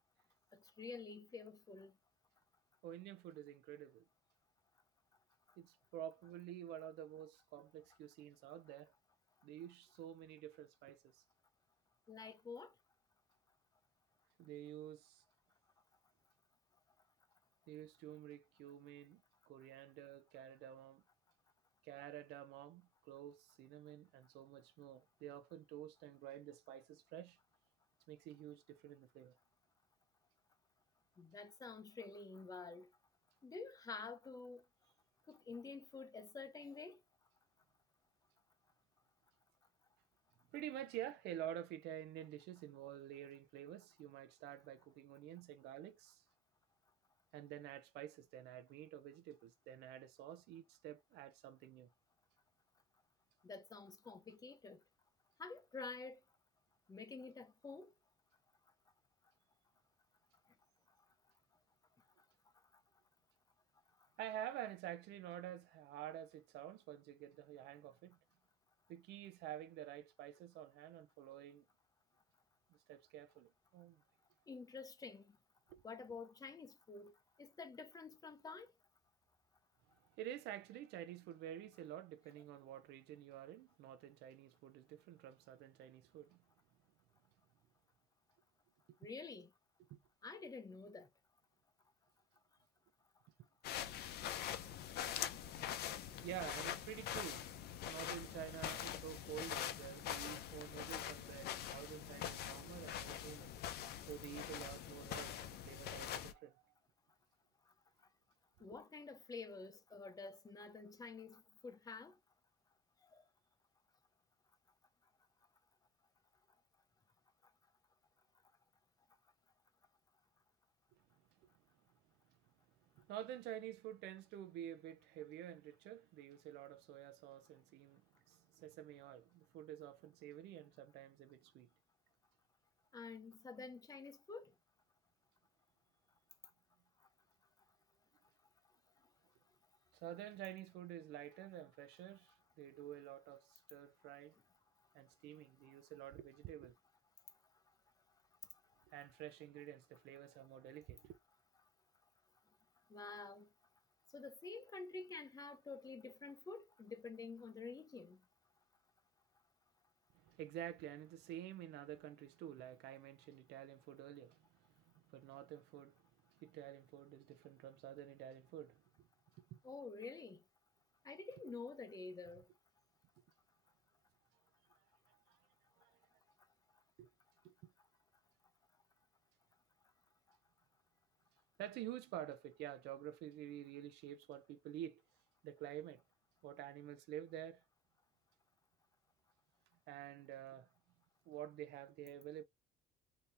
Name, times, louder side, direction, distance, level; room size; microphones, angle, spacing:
voice 1, 0.5-1.9 12.1-12.7 31.2-32.9 33.4-34.6 35.3-37.0 53.4-54.8 55.4-56.2 56.9-57.9 74.5-75.3 75.8-77.1 77.4-78.7 89.0-89.5 90.2-91.1 108.6-112.2 113.1-113.2 132.9-134.5 152.9-153.5 154.1-158.2 169.6-170.4 171.0-172.5, left 4 dB, 20° left, 0.8 m, -50 dB
voice 2, 2.8-4.0 5.6-8.9 9.4-11.2 14.4-15.2 17.7-19.2 19.5-21.0 21.8-27.4 28.1-29.3 40.5-46.2 47.3-51.9 64.2-68.2 68.9-71.6 72.9-74.0 75.7-75.8 80.1-86.4 89.9-90.0 96.2-97.5 97.8-103.5 104.1-106.6 123.0-128.0 128.3-131.7 139.9-144.4 144.9-146.7 148.9-151.2 160.1-164.4 164.9-166.0 166.3-169.1 169.5-169.6 175.1-175.4 175.8-175.9 177.0-177.1 177.4-177.5 181.6-185.0 185.4-186.0 186.4-187.6 189.9-190.7 191.3-192.4, right 12 dB, 80° right, 0.5 m, -50 dB
sound 1, 93.6-106.3, left 10 dB, 70° left, 0.6 m, -44 dB
3.3 x 2.8 x 2.6 m
cardioid pair, 110°, 17 cm